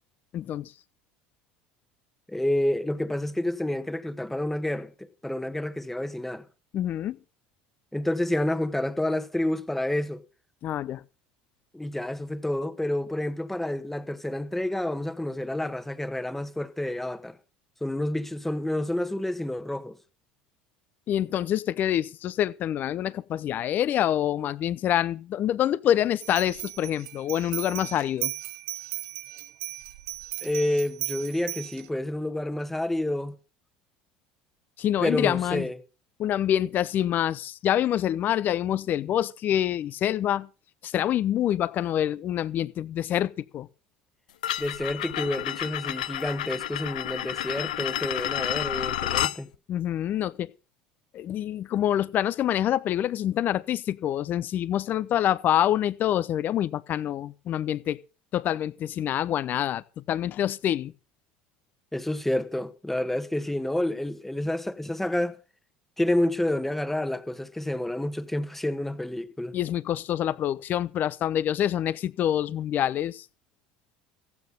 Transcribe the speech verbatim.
Entonces, Eh, lo que pasa es que ellos tenían que reclutar para una guerra, para una guerra que se iba a avecinar. ujú. Entonces iban a juntar a todas las tribus para eso. Ah, ya. Y ya, eso fue todo. Pero, por ejemplo, para la tercera entrega vamos a conocer a la raza guerrera más fuerte de Avatar. Son unos bichos, son, no son azules, sino rojos. Y entonces, ¿usted qué dice? ¿Estos te- tendrán alguna capacidad aérea o más bien serán... ¿Dónde, dónde podrían estar estos, por ejemplo? O en un lugar más árido. Eh, yo diría que sí, puede ser un lugar más árido, Si no, pero vendría no mal sé. un ambiente así más... Ya vimos el mar, ya vimos el bosque y selva. Será muy, muy bacano ver un ambiente desértico. Desértico y ver bichos así gigantescos en el desierto que deben haber, evidentemente. Ujú, no, que, y como los planos que maneja la película que son tan artísticos, en sí mostrando toda la fauna y todo, se vería muy bacano un ambiente totalmente sin agua, nada, totalmente hostil. Eso es cierto, la verdad es que sí, ¿no? El- el- el- esa, esa saga tiene mucho de dónde agarrar, la cosa es que se demora mucho tiempo haciendo una película. Y es muy costosa la producción, pero hasta donde yo sé son éxitos mundiales.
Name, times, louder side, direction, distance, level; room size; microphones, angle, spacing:
voice 1, 0.3-0.7 6.7-7.2 10.6-11.0 21.1-28.3 34.8-35.7 36.2-40.5 40.8-43.7 49.7-50.5 51.1-58.0 58.3-60.9 69.5-73.3, left 11 dB, 50° left, 0.7 m, -26 dB
voice 2, 2.3-6.4 7.9-10.2 11.7-17.3 17.8-20.0 30.4-33.3 35.0-35.8 44.6-49.5 61.9-65.4 66.0-69.5, left 1 dB, 5° left, 1.5 m, -29 dB
sound 1, 26.2-31.9, right 18 dB, 70° right, 0.7 m, -36 dB
sound 2, 44.4-49.4, left 12 dB, 80° left, 0.6 m, -30 dB
15.0 x 9.5 x 5.4 m
hypercardioid pair, 75°, 4 cm